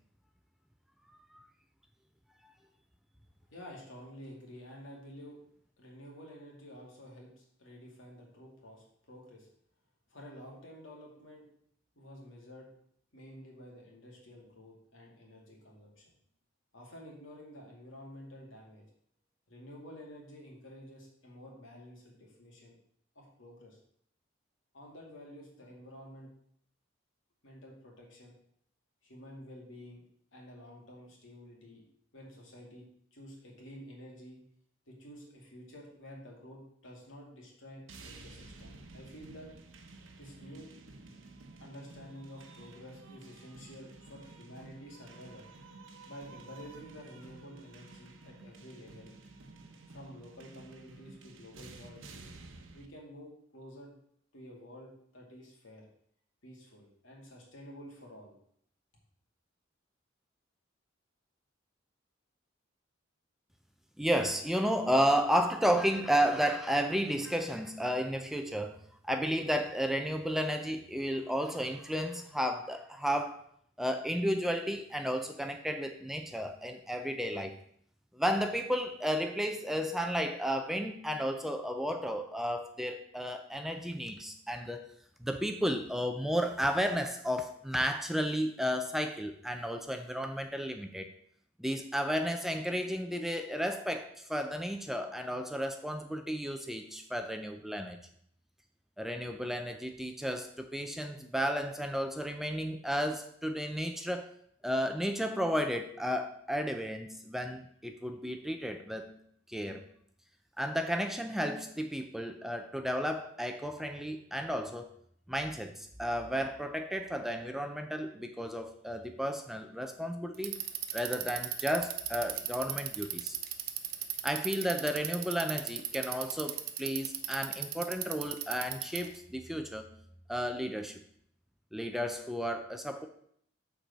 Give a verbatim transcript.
Yeah, I strongly agree, and I believe renewable energy also helps redefine the true pros- progress. For a long time, development was measured mainly by the industrial growth and energy consumption, often ignoring the environmental damage. Renewable energy encourages a more balanced definition of progress. On that values the environmental protection, human well-being, and a long-term stability. When society choose a clean energy, they choose a future where the growth does not destroy the ecosystem. I feel that this new understanding of progress is essential for humanity's survival. By encouraging the renewable energy at every level, from local communities to global policy, we can move closer to a world that is fair, peaceful, and sustainable for all. Yes, you know, uh, after talking uh, that every discussions uh, in the future, I believe that uh, renewable energy will also influence have the, have uh, individuality and also connected with nature in everyday life. When the people uh, replace uh, sunlight, uh, wind, and also uh, water of their uh, energy needs, and the, the people uh, more awareness of naturally uh, cycle and also environmental limited these awareness encouraging the re- respect for the nature and also responsibility usage for renewable energy. Renewable energy teaches to patience, balance, and also remaining as to the nature. Uh, nature provided uh, advance when it would be treated with care, and the connection helps the people uh, to develop eco-friendly and also mindsets uh, were protected for the environmental because of uh, the personal responsibility rather than just uh, government duties. I feel that the renewable energy can also plays an important role and shapes the future uh, leadership. Leaders who are uh, support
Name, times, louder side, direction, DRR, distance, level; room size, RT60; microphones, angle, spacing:
voice 1, 3.5-5.4 5.8-9.5 10.1-11.5 12.0-12.7 13.1-16.1 16.7-18.8 19.5-22.8 23.1-23.8 24.7-26.3 27.4-28.3 29.0-30.0 30.3-31.8 32.1-34.4 34.9-39.5 40.2-40.7 41.6-45.4 46.1-49.1 49.9-52.3 52.7-53.9 54.3-55.8 56.4-58.3, equal, 75° left, -2 dB, 2.5 m, -50 dB
Tribal-continue, 37.9-52.9, right 3 dB, 75° right, 1.0 m, -52 dB
voice 2, 64.0-68.8 69.0-73.4 73.8-77.6 78.1-84.9 85.2-91.1 91.6-98.0 99.0-104.3 104.6-109.1 109.5-109.8 110.6-114.9 115.3-120.6 120.9-123.4 124.2-129.9 130.3-131.0 131.7-133.1, equal, ahead, 6 dB, 0.4 m, -33 dB
Bicycle, 120.3-129.2, right 12 dB, 55° right, 0.6 m, -36 dB
6.5 x 4.7 x 6.7 m, 0.66 s
head